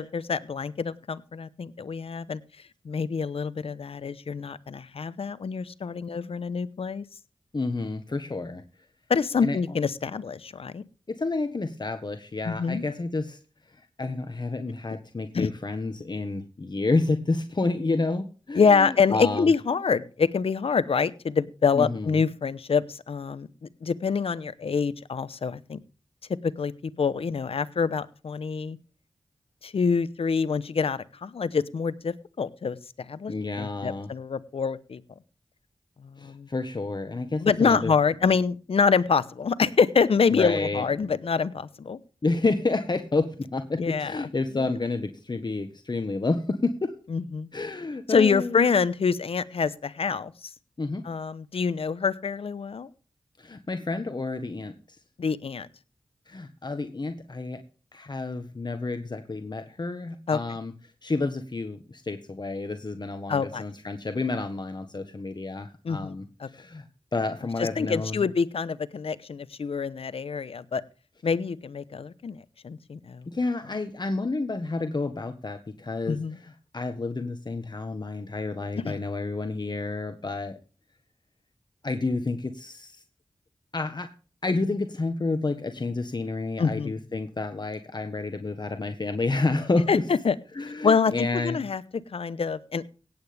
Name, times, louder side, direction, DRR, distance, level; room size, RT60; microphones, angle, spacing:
voice 1, 0.0-2.4 2.8-7.0 9.1-10.8 12.4-12.8 15.3-15.5 18.5-25.8 26.4-28.8 29.6-32.8 33.1-35.0 36.0-36.5 37.4-42.0 43.8-44.1 44.5-44.6 47.1-47.5 48.1-50.3 51.0-52.9 55.2-55.7 60.3-60.4 63.3-63.6 65.8-66.5 67.6-70.8 71.2-73.3 76.1-76.4 78.8-79.0 86.6-86.9 89.9-90.0 90.2-90.3 90.8-91.8 92.1-92.9, left 5 dB, 80° left, 15 dB, 0.9 m, -26 dB
voice 2, 7.5-8.6 9.4-9.6 11.1-13.4 13.7-19.5 21.7-22.2 33.3-34.1 36.2-37.9 40.3-40.9 42.2-46.9 47.5-48.7 50.8-51.0 53.4-55.0 56.3-57.6 57.9-60.7 61.0-66.9 67.1-68.3 73.3-80.6 81.8-83.0 83.7-84.1 84.4-90.0 90.5-91.6, left 3 dB, 50° left, 7 dB, 1.4 m, -30 dB
17.5 x 8.9 x 3.5 m, 0.37 s
cardioid pair, 45°, 10 cm